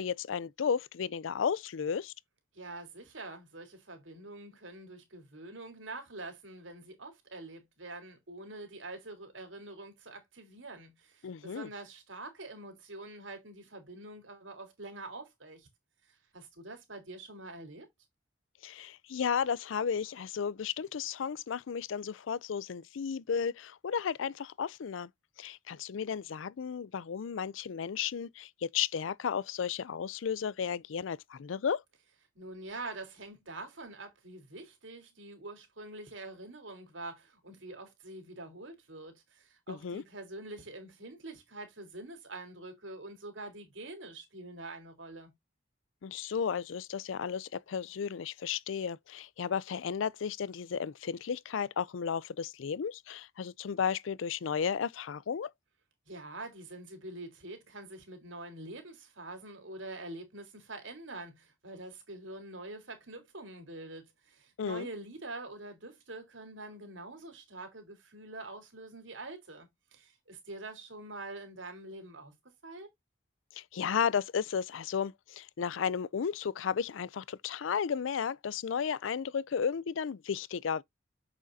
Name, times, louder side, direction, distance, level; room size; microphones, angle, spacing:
voice 1, 0.0-2.1 11.2-11.7 18.6-25.1 25.4-31.8 39.7-40.0 46.0-55.5 64.6-64.9 73.5-80.8, left 7 dB, 90° left, 0.4 m, -33 dB
voice 2, 2.5-15.7 16.1-17.9 32.3-45.3 56.1-72.3 72.6-72.9, right 2 dB, 85° right, 3.4 m, -45 dB
7.5 x 6.4 x 2.6 m
head